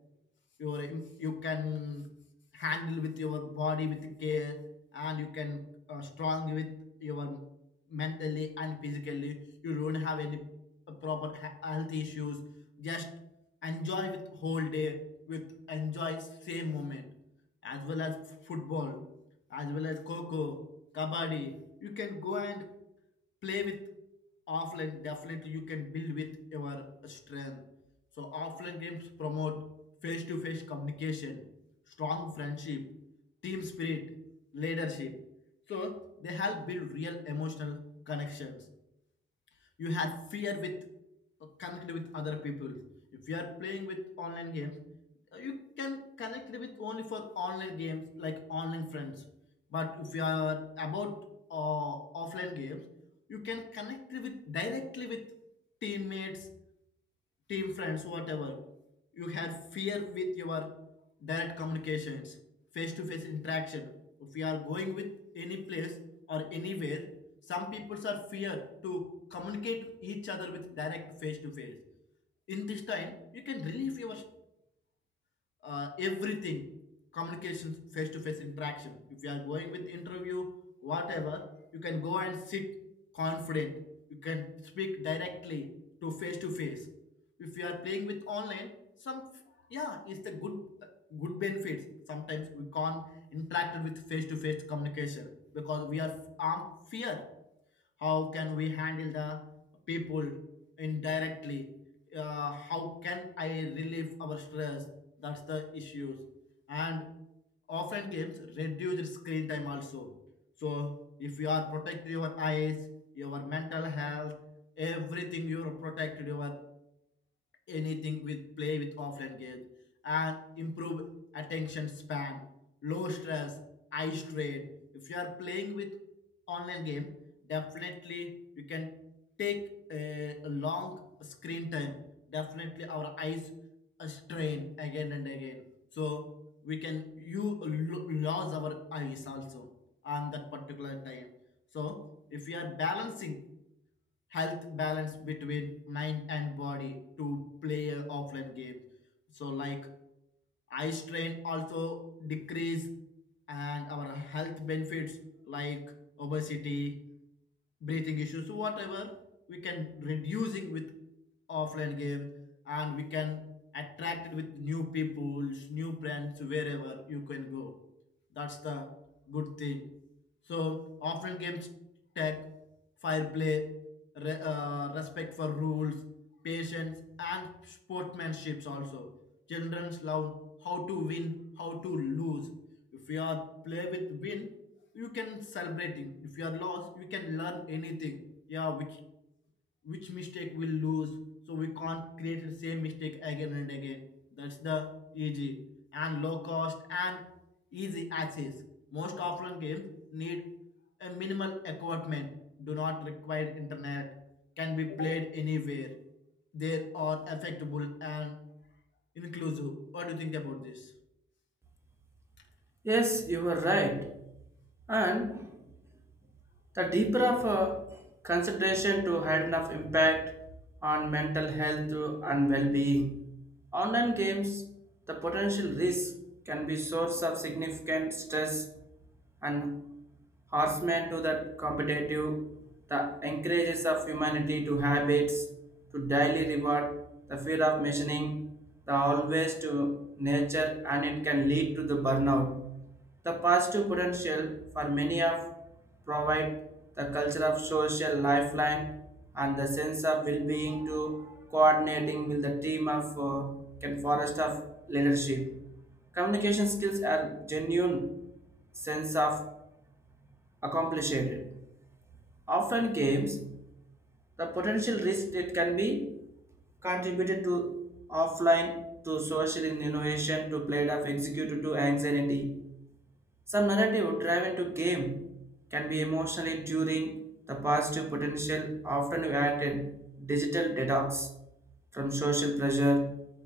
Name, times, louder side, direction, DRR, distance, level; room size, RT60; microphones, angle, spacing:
voice 1, 0.6-2.1 2.5-4.6 4.9-5.6 5.9-6.7 7.0-7.4 7.9-9.4 9.6-10.4 10.9-12.4 12.8-13.1 13.6-17.1 17.6-19.0 19.5-20.6 20.9-22.7 23.4-23.8 24.5-27.6 28.2-29.7 30.0-31.4 32.0-32.9 33.4-34.1 34.5-35.2 35.7-38.6 39.8-40.9 41.6-42.8 43.3-44.8 45.3-49.2 49.7-51.2 51.5-52.9 53.3-55.3 55.8-56.5 57.5-58.6 59.1-60.8 61.2-62.4 62.7-63.9 64.2-66.0 66.3-67.1 67.5-71.8 72.5-74.2 75.6-76.7 77.1-82.7 83.1-83.8 84.1-85.7 86.0-86.9 87.4-88.7 89.0-89.3 89.7-97.3 98.0-99.5 99.9-100.4 100.8-101.7 102.1-104.9 105.2-106.2 106.7-107.1 107.7-110.1 110.6-110.9 111.2-112.9 113.1-114.4 114.8-116.6 117.7-119.6 120.0-121.1 121.3-122.4 122.8-123.6 123.9-124.7 124.9-126.0 126.5-127.1 127.4-128.9 129.4-129.6 129.9-132.0 132.3-133.5 134.0-135.6 135.9-136.3 136.6-139.7 140.0-141.3 141.7-142.0 142.3-143.4 144.3-148.8 149.3-149.9 150.7-152.9 153.5-155.2 155.5-155.9 156.2-157.0 157.8-159.2 159.5-160.9 161.5-162.3 162.7-167.7 168.3-168.9 169.3-169.8 170.5-171.7 172.2-172.5 173.0-173.8 174.1-176.1 176.4-179.1 179.5-182.5 182.9-184.5 184.9-188.2 188.5-189.0 189.8-191.2 191.5-194.0 194.4-195.6 195.9-197.3 197.7-198.6 198.9-200.5 201.0-202.3 202.6-204.1 204.6-205.9 206.5-208.4 209.2-210.9, left 4 dB, 65° left, 6 dB, 0.5 m, -36 dB
voice 2, 212.8-214.1 214.9-215.5 216.7-220.3 220.8-223.1 223.7-224.6 225.1-226.1 226.5-228.6 229.4-229.8 230.5-232.4 232.9-235.5 235.9-236.9 237.3-238.4 238.9-242.5 243.2-245.5 246.1-246.6 247.0-248.9 249.3-253.5 253.8-254.6 254.9-255.5 256.1-258.1 258.8-259.4 260.6-261.4 262.5-263.4 264.4-266.1 266.8-267.7 268.1-268.8 269.0-272.6 273.5-275.2 275.7-277.2 277.5-279.9 280.2-281.3 281.9-283.1, right 1 dB, 15° right, 3 dB, 0.5 m, -29 dB
3.9 x 2.3 x 4.5 m, 0.84 s
wide cardioid pair, 120°, 21 cm